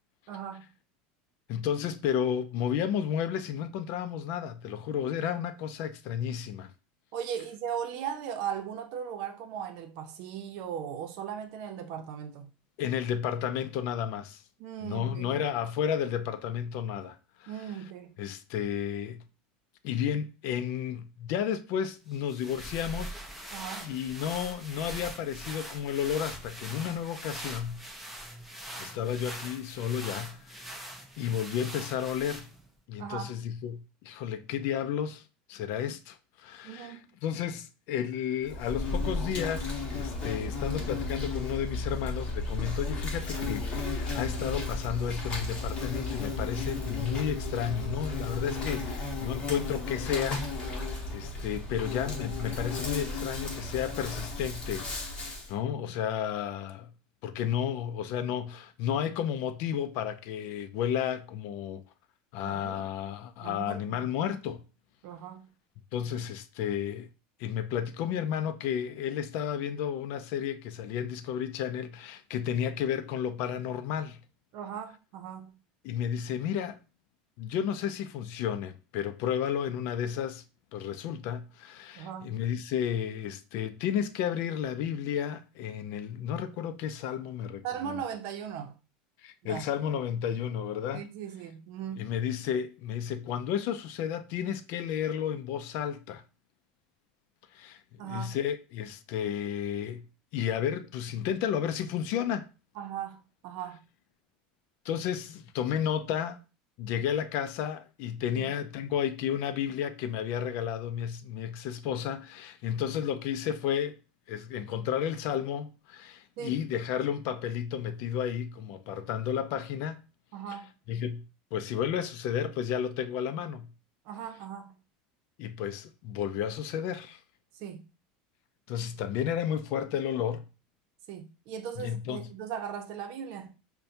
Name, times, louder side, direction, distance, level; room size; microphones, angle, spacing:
voice 1, 0.3-0.7 7.1-12.5 14.6-15.4 17.5-18.2 23.5-23.9 33.0-33.4 36.6-37.0 62.4-62.9 63.4-64.1 65.0-65.5 74.5-75.6 81.9-82.4 87.6-88.7 89.4-89.6 90.9-92.1 98.0-98.3 102.8-103.8 108.3-108.5 116.4-116.6 120.3-120.7 124.1-124.8 127.5-127.9 131.1-133.6, right 8 dB, 60° right, 0.7 m, -38 dB
voice 2, 1.5-6.7 12.8-14.4 14.8-17.5 18.2-19.2 19.8-27.8 28.8-30.8 31.2-32.5 32.9-35.2 35.5-50.4 50.7-56.9 57.2-61.8 62.3-64.6 65.9-67.1 67.4-74.2 75.8-76.8 77.4-80.4 80.7-88.0 89.2-91.0 92.0-96.2 97.5-100.0 100.3-102.5 104.8-106.4 106.8-114.0 114.3-120.0 120.5-120.6 120.9-123.7 125.4-127.2 128.7-130.4 131.8-132.2, left 9 dB, 60° left, 0.4 m, -32 dB
sound 1, 22.1-32.8, right 1 dB, 5° right, 0.6 m, -43 dB
Insect, 38.5-55.5, left 3 dB, 25° left, 1.1 m, -34 dB
5.5 x 2.2 x 2.6 m
supercardioid pair, 135°, 4 cm